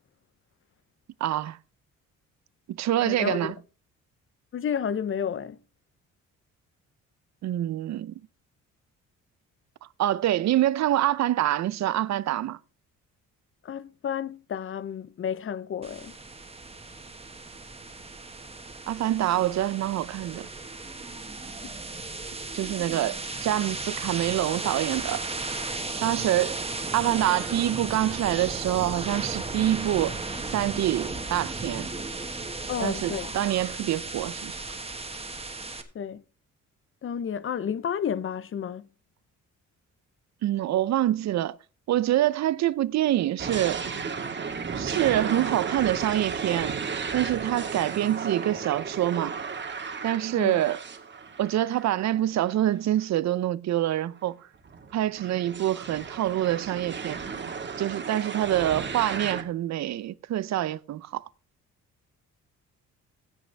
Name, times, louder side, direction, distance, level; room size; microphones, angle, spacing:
voice 1, 1.2-1.6 2.7-3.5 7.4-8.1 10.0-12.6 18.9-20.5 22.5-25.2 26.0-26.7 26.9-31.9 32.8-34.6 40.4-41.6 41.9-43.8 44.8-46.7 47.1-49.4 50.0-50.8 51.4-54.4 54.9-57.2 57.8-61.2, right 13 dB, 65° right, 0.6 m, -26 dB
voice 2, 3.0-3.5 4.5-5.6 13.6-16.1 21.6-21.7 32.7-33.3 35.9-36.2 37.0-38.9 50.4-50.6, left 8 dB, 45° left, 0.7 m, -31 dB
sound 1, 15.8-35.8, right 3 dB, 20° right, 1.7 m, -35 dB
sound 2, 43.4-52.4 53.0-53.1 54.5-59.4, right 5 dB, 40° right, 1.9 m, -34 dB
16.0 x 7.8 x 3.4 m
cardioid pair, 90°, 30 cm